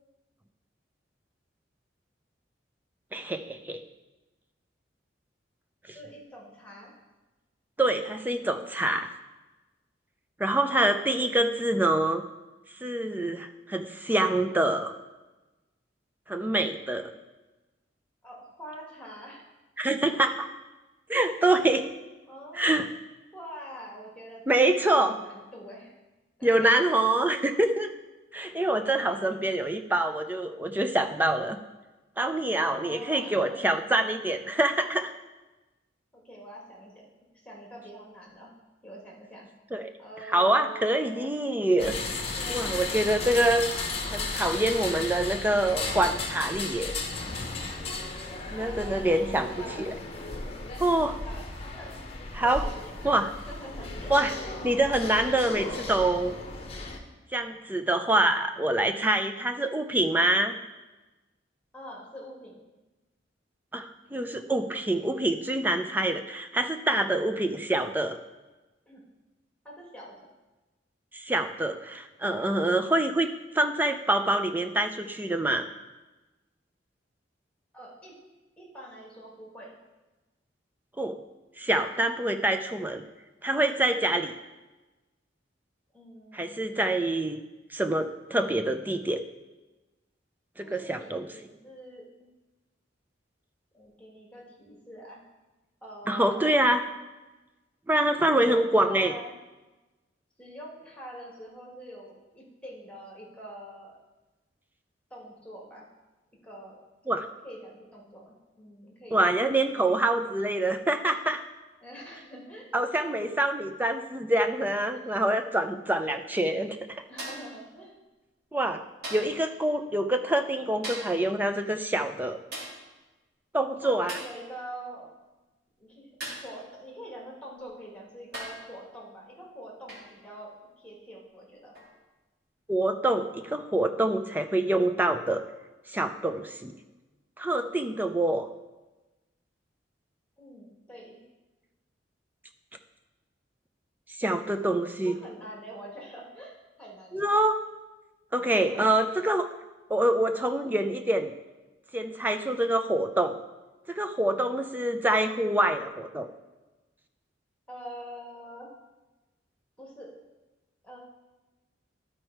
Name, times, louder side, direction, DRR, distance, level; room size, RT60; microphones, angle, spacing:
voice 1, 3.1-3.8 5.9-6.0 7.8-9.1 10.4-12.2 12.8-14.9 16.3-17.1 19.8-20.5 21.1-21.9 22.5-22.9 24.5-25.2 26.4-27.9 28.3-31.6 32.2-35.1 39.7-39.9 40.3-41.9 42.5-43.6 44.1-46.9 48.5-49.5 49.8-49.9 50.8-51.2 52.3-52.6 53.0-53.3 54.1-54.3 54.6-56.3 57.3-60.6 63.7-68.2 71.1-73.3 73.5-75.7 81.0-81.2 81.6-83.0 83.4-84.3 86.3-87.4 87.7-89.2 90.6-91.3 96.1-96.8 97.9-99.1 107.1-107.3 109.1-111.4 112.7-116.8 118.5-118.8 119.1-122.4 123.5-124.2 132.7-135.4 135.9-136.7 137.4-138.5 144.2-145.2 147.1-147.6 148.3-149.5 149.9-151.3 151.9-153.4 153.9-156.3, right 1 dB, 10° right, 7 dB, 0.4 m, -26 dB
voice 2, 5.9-6.9 18.2-19.4 22.3-22.8 23.3-26.0 26.4-27.2 28.9-29.4 32.7-33.8 36.1-38.5 38.8-39.5 40.0-41.4 42.3-42.9 48.5-50.0 50.9-52.0 52.4-53.1 53.4-54.4 61.7-62.6 68.8-69.0 69.6-70.2 77.7-78.1 78.6-79.7 85.9-86.9 90.6-92.3 93.7-95.2 95.8-96.7 98.2-99.4 100.4-104.0 105.1-105.9 106.4-106.8 107.4-109.3 111.8-112.9 115.0-115.1 117.1-117.9 123.8-125.1 125.8-131.8 140.4-141.2 145.0-147.2 148.5-149.2 157.7-158.7 159.8-160.1 160.8-161.0, equal, 5° left, -3 dB, 1.6 m, -45 dB
sound 1, 41.8-57.0, left 3 dB, 35° left, 0.9 m, -35 dB
sound 2, 117.2-117.6 119.0-119.4 120.8-121.2 122.5-122.8 124.1-124.4 126.2-126.6 127.6-127.7 128.3-128.7 129.9-130.1 131.8-132.0, right 1 dB, 60° right, 2.7 m, -39 dB
12.0 x 4.4 x 4.5 m, 1.1 s
head